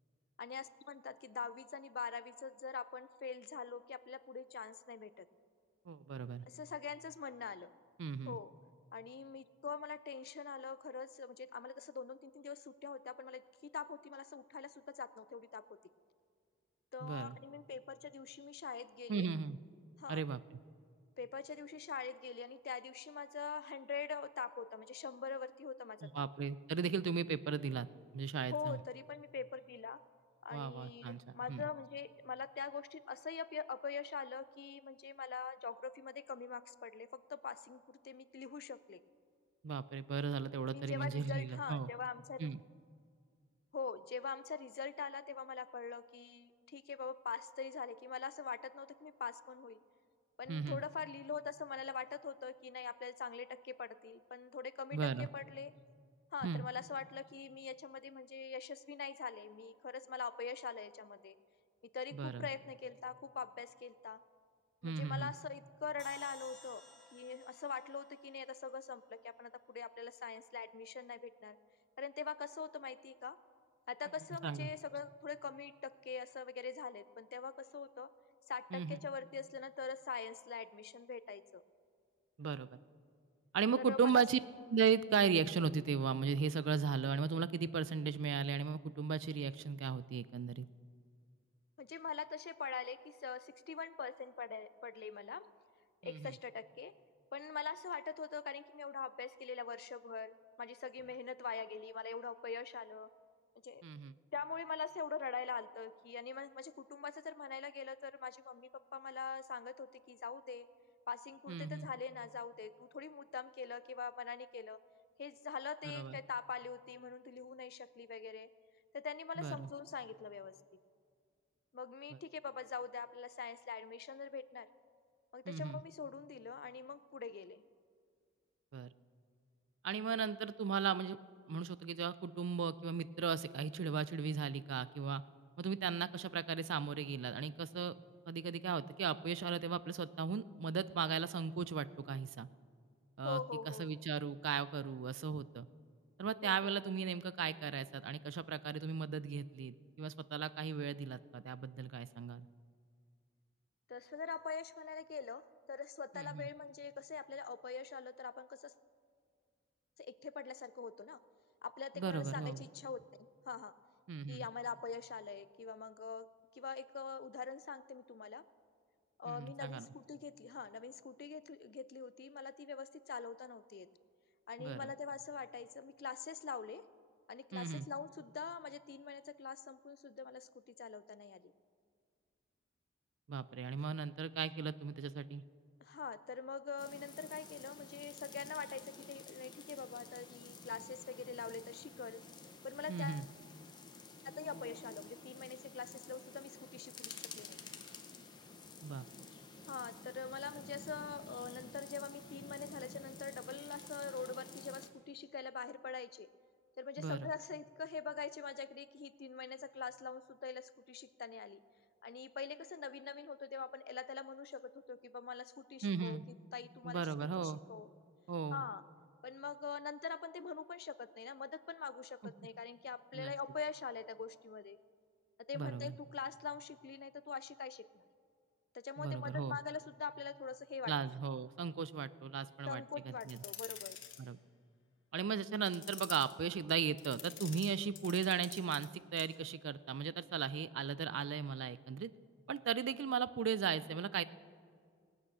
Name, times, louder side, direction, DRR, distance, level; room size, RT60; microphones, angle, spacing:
voice 1, 0.4-5.3 6.5-7.7 8.3-8.5 8.9-15.6 16.9-19.3 20.0-20.2 21.2-26.2 28.5-30.0 30.4-39.0 40.7-42.5 43.7-49.8 50.4-55.7 56.3-61.3 61.9-64.2 64.8-66.8 67.1-71.6 72.0-73.4 73.9-78.1 78.5-81.6 83.8-84.2 91.8-95.5 96.0-96.9 97.3-103.1 103.6-103.8 104.3-110.7 111.1-114.8 115.2-118.5 118.9-120.6 121.7-124.7 125.3-127.6 143.2-143.9 146.4-146.8 153.9-155.4 155.7-158.7 160.0-161.2 161.6-163.0 163.5-163.7 164.3-166.3 166.5-168.4 169.2-173.9 174.5-176.9 177.3-181.5 185.8-192.2 192.6-193.2 194.2-197.6 199.7-206.3 206.8-211.6 212.0-216.2 216.5-217.0 217.3-217.9 218.5-218.8 219.2-224.8 225.5-228.0 228.7-230.9 232.7-234.0, left 6 dB, 50° left, 17 dB, 0.3 m, -44 dB
voice 2, 5.9-6.5 8.0-8.4 17.0-17.4 19.1-19.6 20.1-20.6 26.0-27.9 28.1-28.8 30.5-31.2 31.5-31.6 39.6-41.9 42.4-42.6 50.5-50.8 54.9-55.3 56.4-56.6 62.1-62.5 64.8-65.3 74.4-74.7 78.7-79.0 82.4-82.8 83.5-84.4 84.7-90.7 96.0-96.3 103.8-104.1 111.5-111.9 115.8-116.2 119.4-119.7 125.5-125.8 128.7-128.9 129.8-131.2 131.5-135.2 135.6-137.9 138.3-142.5 143.2-143.4 143.7-145.7 146.2-152.5 156.1-156.5 162.0-162.6 164.1-164.4 169.3-169.9 174.6-174.9 177.5-177.9 183.3-185.4 192.9-193.2 198.8-199.1 207.0-207.3 215.8-216.2 216.8-217.6 218.3-218.6 222.2-222.3 223.1-223.3 225.5-225.9 229.0-229.6 230.9-233.4 234.2-234.4 235.1-242.1 242.5-244.2, right 6 dB, 85° right, 18 dB, 0.4 m, -37 dB
sound 1, 66.0-69.3, left 1 dB, ahead, 1.5 m, -59 dB
sound 2, 186.8-204.9, left 4 dB, 20° left, 0.7 m, -53 dB
Gliss plectrum over pegs, 233.2-234.2 235.6-236.3 237.0-238.9 239.2-239.4, left 11 dB, 85° left, 1.1 m, -48 dB
18.5 x 8.7 x 6.1 m, 2.1 s
head